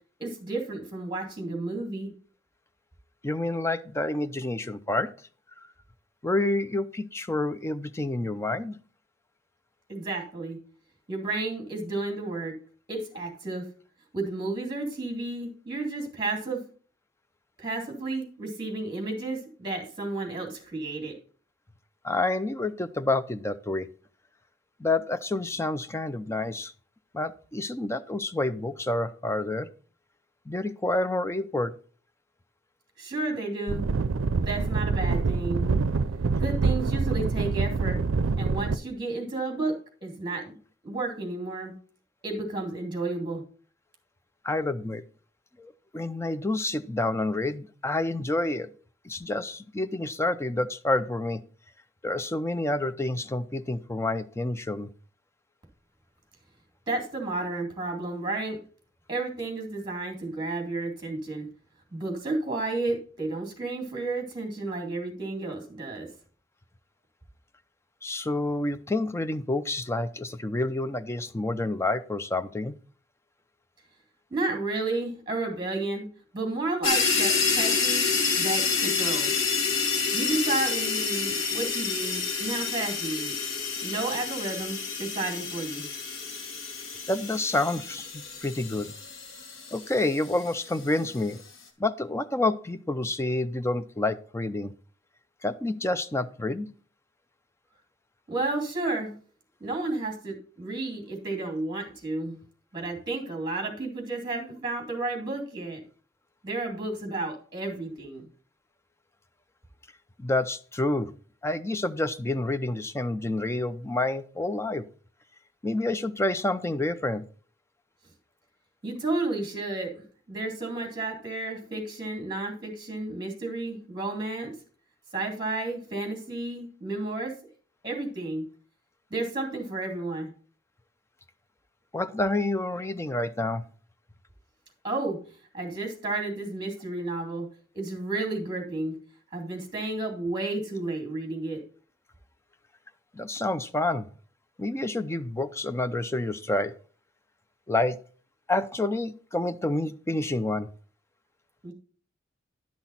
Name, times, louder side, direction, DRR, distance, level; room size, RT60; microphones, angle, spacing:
voice 1, 0.2-2.1 9.9-10.6 11.1-12.6 12.9-13.6 14.1-16.6 17.6-21.1 33.0-33.8 34.5-35.7 36.4-38.0 38.4-40.6 40.8-41.8 42.2-43.4 56.9-58.6 59.1-61.5 61.9-66.1 74.3-76.1 76.3-78.1 78.4-79.3 80.1-83.4 83.8-85.9 98.3-99.1 99.6-102.4 102.7-105.8 106.4-108.2 118.8-124.5 125.1-127.3 127.8-128.5 129.1-130.3 134.8-135.2 135.5-137.5 137.7-139.0 139.3-141.6 151.6-151.7, right 2 dB, 25° right, 2 dB, 2.5 m, -32 dB
voice 2, 3.2-5.1 5.6-5.7 6.2-8.8 22.0-23.9 24.8-26.7 27.1-29.7 30.5-31.7 44.4-45.0 45.6-48.7 49.0-51.4 52.0-54.9 68.0-72.8 87.1-88.9 89.7-91.4 91.8-94.7 95.4-96.7 110.2-111.1 111.4-114.9 115.6-117.2 131.9-133.6 143.1-144.1 144.6-146.7 147.7-148.0 148.5-150.7, left 2 dB, 15° left, 11 dB, 0.5 m, -28 dB
sound 1, 33.7-38.8, right 4 dB, 80° right, 0.5 m, -26 dB
sound 2, 76.8-90.5, left 5 dB, 85° left, 2.0 m, -28 dB
10.5 x 6.0 x 4.2 m, 0.41 s
head